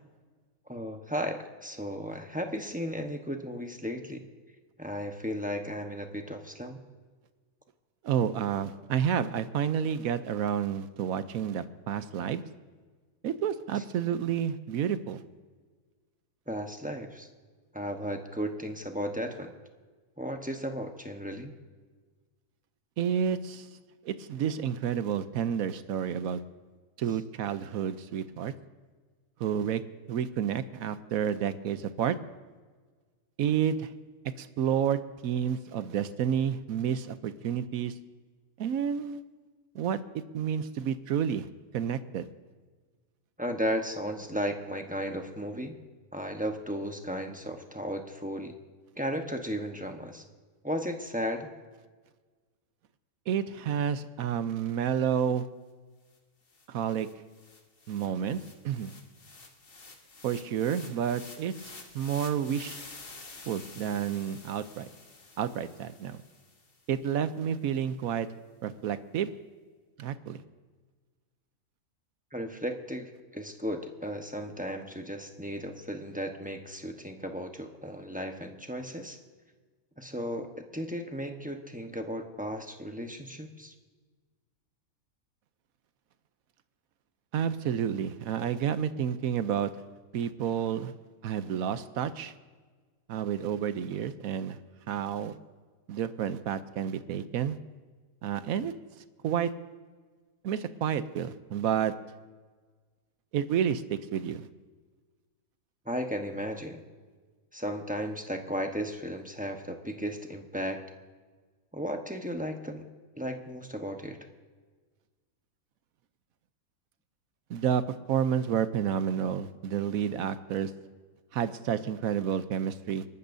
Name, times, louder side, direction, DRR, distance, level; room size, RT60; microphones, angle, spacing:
voice 1, 0.7-4.2 4.8-6.8 13.7-13.8 16.5-17.3 17.7-19.5 20.2-21.5 43.4-45.8 46.1-48.5 49.0-50.2 50.6-51.5 72.3-79.2 80.0-83.7 105.8-106.8 107.5-110.8 111.7-112.9 113.2-114.2, equal, 5° right, 4 dB, 0.9 m, -35 dB
voice 2, 8.0-12.4 13.2-15.2 23.0-23.7 24.0-26.4 27.0-28.5 29.4-29.8 30.1-32.2 33.4-33.9 34.4-37.9 38.6-39.2 39.7-40.0 40.3-41.5 41.7-42.3 53.3-55.4 56.7-57.1 57.9-58.4 58.6-58.9 60.2-61.5 61.9-62.8 63.5-64.9 65.4-66.2 66.9-68.3 68.6-69.3 70.0-70.4 87.3-89.7 90.1-90.9 91.2-92.3 93.1-94.6 94.9-95.3 95.9-97.6 98.2-98.7 99.2-99.5 100.4-101.9 103.3-104.5 117.5-120.7 121.3-123.1, right 8 dB, 75° right, 12 dB, 1.1 m, -30 dB
Noise Riser, 56.1-56.2 56.5-66.8, left 3 dB, 40° left, 1.6 m, -49 dB
30.0 x 12.5 x 2.7 m, 1.4 s
omnidirectional pair, 1.5 m